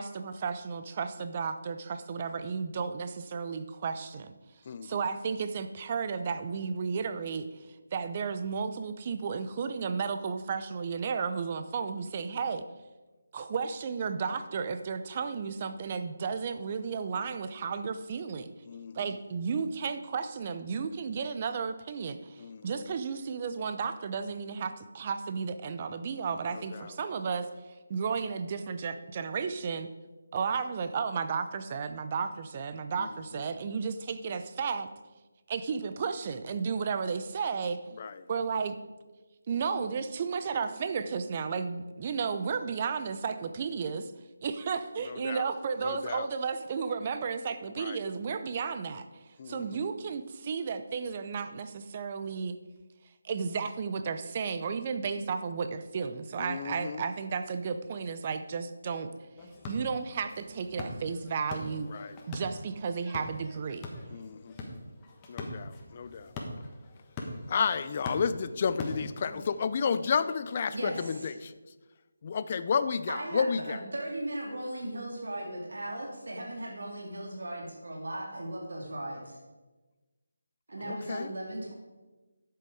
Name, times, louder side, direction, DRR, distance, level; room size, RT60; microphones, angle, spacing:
voice 1, 0.0-4.4 4.8-7.7 7.9-12.6 13.3-18.5 18.9-27.5 27.9-29.9 30.3-34.9 35.5-37.8 38.3-38.7 39.5-44.1 44.4-52.6 53.2-59.1 59.7-61.9 62.3-63.9, right 5 dB, 30° right, 10 dB, 0.7 m, -33 dB
voice 2, 4.7-5.0 18.6-19.1 22.4-22.9 26.5-27.0 33.0-33.4 38.0-38.3 45.0-45.5 45.8-46.3 47.8-48.0 49.4-49.9 56.4-57.0 61.9-62.2 64.1-64.5 65.3-66.3 67.5-71.6 72.2-73.8 80.8-81.3, left 6 dB, 35° left, 13 dB, 0.5 m, -32 dB
sound 1, 59.4-69.5, left 2 dB, 20° left, 1.3 m, -42 dB
voice 3, 73.1-79.4 80.7-81.7, right 1 dB, 75° right, -1 dB, 2.4 m, -37 dB
11.5 x 7.8 x 4.8 m, 1.2 s
figure-of-eight pair, 160°, 0 cm